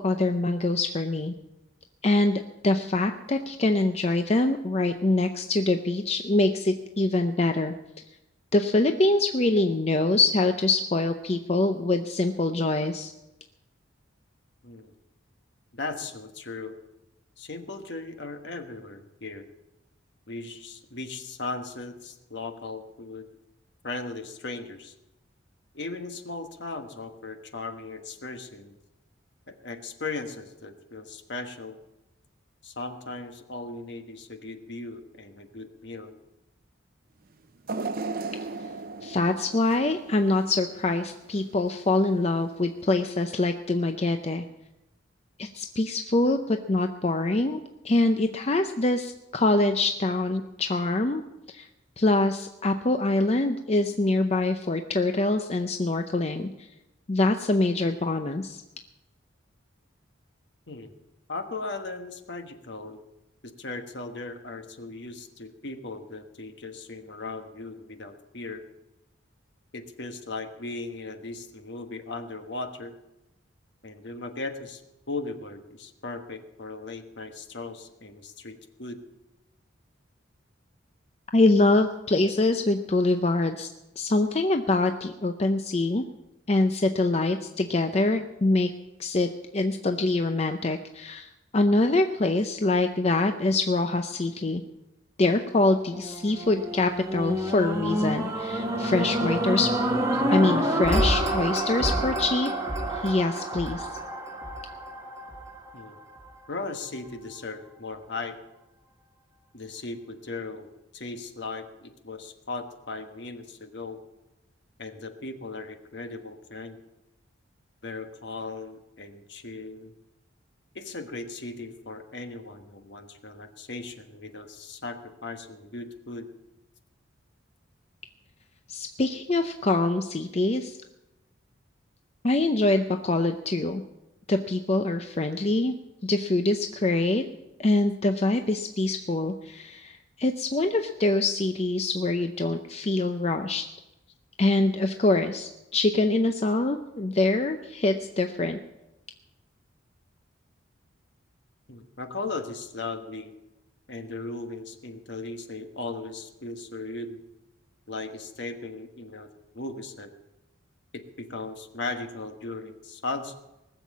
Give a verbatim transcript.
other mangoes for me. And the fact that you can enjoy them right next to the beach makes it even better. The Philippines really knows how to spoil people with simple joys. Hmm, that's so true. Simple joy are everywhere here. Beach, beach sunsets, local food, friendly strangers. Even small towns offer charming experiences, experiences that feel special. Sometimes all you need is a good view and a good meal. That's why I'm not surprised people fall in love with places like Dumaguete. It's peaceful but not boring, and it has this college town charm. Plus, Apo Island is nearby for turtles and snorkeling. That's a major bonus. Hmm. Apple Island is magical. The turtles there are so used to people that they just swim around you without fear. It feels like being in a Disney movie underwater, and the Magatis Boulevard is perfect for late night strolls and street food. I love places with boulevards. Something about the open sea and city lights together makes it instantly romantic. Another place like that is Rojas City. They're called the seafood capital for a reason. Fresh waiters, I mean fresh oysters for cheap. Yes, please. Hmm. Ross City deserves more hype. The seafood there tastes like it was caught five minutes ago, and the people are incredible kind, very calm and chill. It's a great city for anyone who wants relaxation without sacrificing good food. Speaking of calm cities, I enjoyed Bacolod too. The people are friendly, the food is great, and the vibe is peaceful. It's one of those cities where you don't feel rushed. And of course, chicken inasal there hits different. Bacolod is lovely, and the ruins in Talisay always feel surreal, like stepping in a movie set. It becomes magical during sunset,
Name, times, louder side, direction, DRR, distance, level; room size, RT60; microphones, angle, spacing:
voice 1, 0.0-1.3 2.0-7.7 8.5-13.1 39.0-44.4 45.4-47.6 47.8-51.2 51.5-51.7 52.0-56.7 57.1-58.6 81.3-83.7 84.0-86.0 86.5-88.7 89.0-94.6 95.2-99.7 100.3-102.5 102.9-104.0 128.7-130.8 132.2-133.8 134.3-135.7 136.0-137.2 137.6-143.6 144.4-148.6, left 2 dB, 30° left, 7 dB, 0.5 m, -24 dB
voice 2, 15.7-16.7 17.4-19.5 20.3-23.3 23.8-24.9 25.7-28.8 29.5-31.8 32.6-36.1 60.7-60.9 61.3-63.0 63.4-68.6 69.7-72.9 73.8-74.8 75.1-79.0 100.1-100.2 105.7-106.0 106.5-108.4 109.5-114.0 114.8-116.8 117.8-119.9 120.7-126.3 151.7-153.3 153.9-157.2 157.9-159.3 159.5-160.1 160.9-163.4, left 3 dB, 60° left, 7 dB, 1.3 m, -37 dB
sound 1, 37.7-40.8 41.3-41.4 42.4-42.5, right 3 dB, 45° right, 0.7 m, -35 dB
sound 2, 95.8-106.1 106.7-106.8, right 1 dB, 15° right, 1.4 m, -28 dB
19.5 x 7.4 x 8.4 m, 0.95 s
head